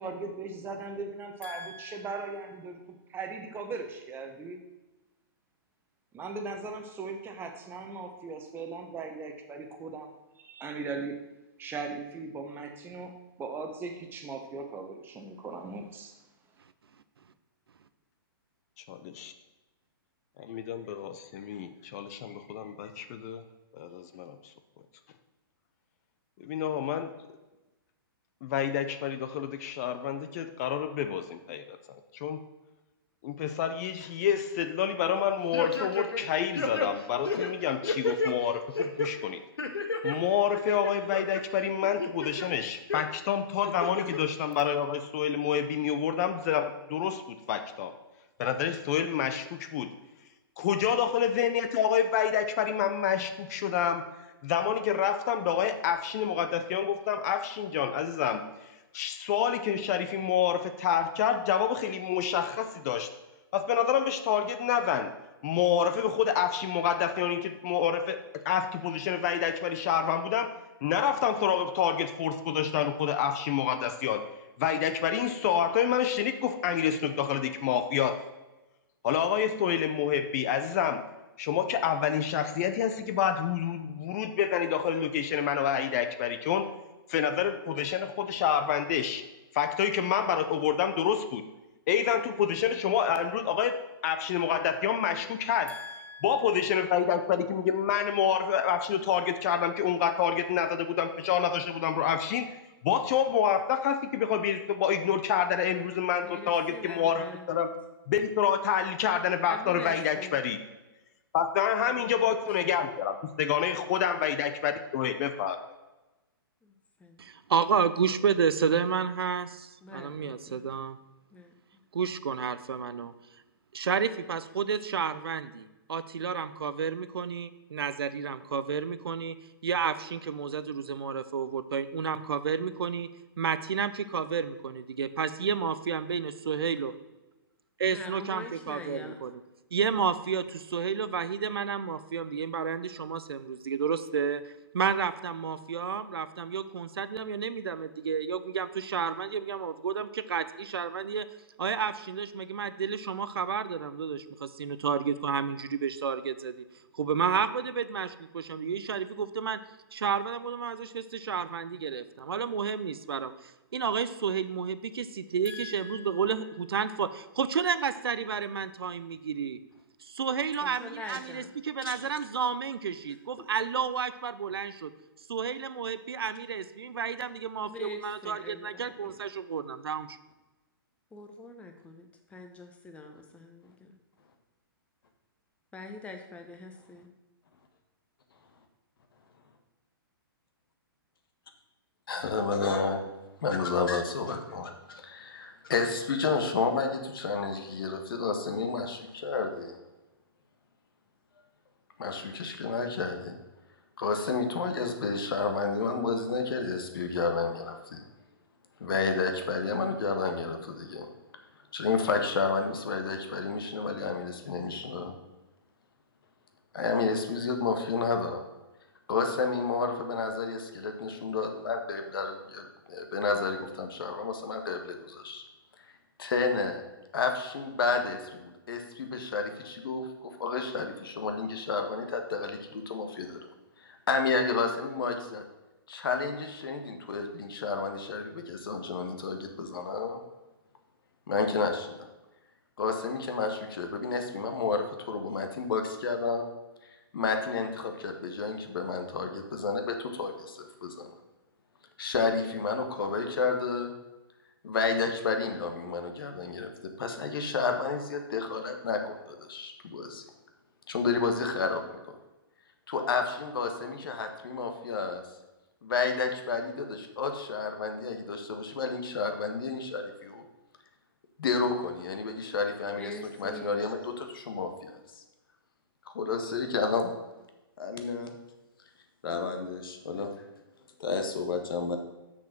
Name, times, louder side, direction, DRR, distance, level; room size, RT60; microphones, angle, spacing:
voice 1, 0.0-4.6 6.1-11.1 11.6-13.1 13.4-16.1, right 4 dB, 15° right, 5 dB, 1.0 m, -39 dB
voice 2, 1.4-2.6 43.8-44.0 95.7-96.8 106.2-107.7 109.4-110.4 111.9-112.9 116.6-117.2 119.8-120.8 121.3-121.8 137.9-139.2 165.4-166.6 170.6-171.5 177.7-179.2 181.1-184.0 185.7-187.1 273.0-273.9 279.2-279.7, left 3 dB, 10° left, 5 dB, 0.9 m, -45 dB
voice 3, 18.9-19.3 20.4-23.4 23.7-24.4 26.4-27.1 28.4-32.4 33.2-39.4 40.0-47.9 48.4-49.9 50.6-54.0 54.4-58.4 58.9-63.1 63.5-65.1 65.4-70.5 70.8-74.2 74.6-78.2 79.0-81.0 81.4-86.7 87.1-89.2 89.5-91.4 91.9-93.8 94.0-95.7 96.2-102.5 102.8-107.7 108.1-110.6 111.3-115.6, left 9 dB, 45° left, 10 dB, 0.6 m, -28 dB
sound 1, 35.5-36.3 36.6-38.3 38.7-39.1 39.6-40.2 40.5-41.4 41.8-42.5 42.9-43.0 43.6-44.2 44.6-44.7, left 4 dB, 85° left, 0.9 m, -31 dB
voice 4, 117.2-121.0 121.9-123.1 123.7-129.4 129.6-133.1 133.4-136.9 137.8-139.4 139.7-151.3 151.6-156.7 156.9-159.6 159.9-163.3 163.7-169.6 170.0-174.9 175.3-180.2, right 6 dB, 80° right, 14 dB, 0.5 m, -31 dB
voice 5, 192.1-193.0 193.4-194.7 195.0-199.8 202.0-203.4 204.0-208.1 208.8-211.1 211.7-215.2 216.7-218.4 219.1-225.4 226.2-226.8 227.1-233.4 233.8-235.4 235.9-240.2 241.3-241.9 242.8-246.5 247.1-251.1 252.0-253.9 254.6-260.2 260.9-261.8 262.9-265.2 265.8-270.4 271.4-273.1 273.4-275.0 276.1-277.1 277.8-278.3 279.2-280.3 281.0-282.0, left 4 dB, 65° left, 6 dB, 1.3 m, -31 dB
6.8 x 6.1 x 5.8 m, 1.1 s
hypercardioid pair, 125°, 13 cm